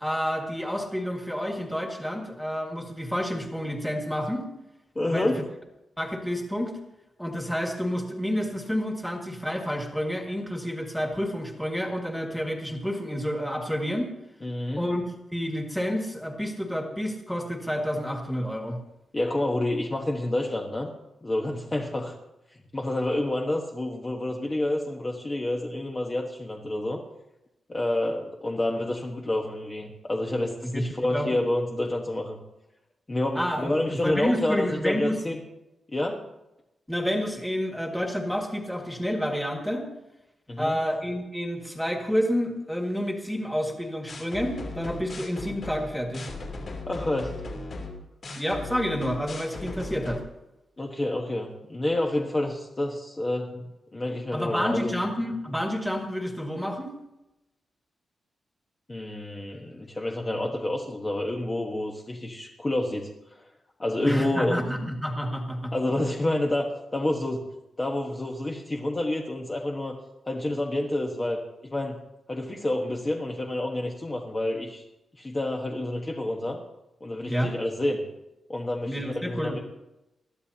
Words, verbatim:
äh, die Ausbildung für euch in Deutschland, äh, musst du die Fallschirmsprung-Lizenz machen, mhm. Bucketlist-Punkt. Und das heißt, du musst mindestens fünfundzwanzig Freifallsprünge inklusive zwei Prüfungssprünge und einer theoretischen Prüfung absolvieren. Mhm. Und die Lizenz, bis du dort bist, kostet zweitausendachthundert Euro. Ja, guck mal, Rudi, ich mache den nicht in Deutschland, ne? So ganz einfach. Ich mache das einfach irgendwo anders, wo, wo, wo das billiger ist und wo das schwieriger ist, in irgendeinem asiatischen Land oder so. Äh, und dann wird das schon gut laufen irgendwie. Also ich habe jetzt nicht vor, hier bei uns in Deutschland zu machen. Mir, ah, mir war nämlich schon genau klar, dass ich dann wieder zehn... Ja? Na, wenn du es in äh, Deutschland machst, gibt es auch die Schnellvariante. Mhm. Äh, in, in zwei Kursen, äh, nur mit sieben Ausbildungssprüngen, dann bist du in sieben Tagen fertig. Ach was. Ja, sage ich dir nur, also weil es mich interessiert hat. Okay, okay. Nee, auf jeden Fall, das, das äh, merke ich mir. Aber Bungee-Jumpen, Bungee-Jumpen würdest du wo machen? Hm, ich habe jetzt noch keinen Ort dafür ausgesucht, aber irgendwo, wo es richtig cool aussieht. Also irgendwo, also was ich meine, da, da wo es so, da wo so, so richtig tief runter geht und es einfach nur halt ein schönes Ambiente ist, weil ich meine, halt du fliegst ja auch ein bisschen und ich werde meine Augen ja nicht zumachen, weil ich, ich fliege da halt in so eine Klippe runter und da will ich ja. natürlich alles sehen. Und dann möchte nee, ich halt cool. damit,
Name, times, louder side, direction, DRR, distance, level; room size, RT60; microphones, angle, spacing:
voice 1, 0.0-4.5 5.0-5.3 6.0-6.7 7.2-14.1 14.8-18.8 30.7-31.4 33.3-35.2 36.9-39.9 40.6-46.3 48.3-50.2 54.3-56.9 64.0-66.0 77.3-77.5 78.9-79.6, equal, ahead, 1 dB, 2.0 m, -29 dB
voice 2, 4.9-5.4 14.4-14.9 19.1-20.9 21.2-22.1 22.7-27.0 27.7-32.4 33.1-35.4 35.9-36.2 40.5-40.8 46.9-47.4 50.8-53.7 53.9-54.9 58.9-63.5 63.8-64.6 65.7-67.4 67.8-70.0 70.2-72.0 72.3-74.8 75.1-76.6 77.0-78.0 78.5-79.6, left 1 dB, 20° left, 0 dB, 1.2 m, -28 dB
sound 1, 44.1-50.2, left 2 dB, 45° left, 3.3 m, -37 dB
21.5 x 14.0 x 2.9 m, 0.93 s
wide cardioid pair, 165°, 0 cm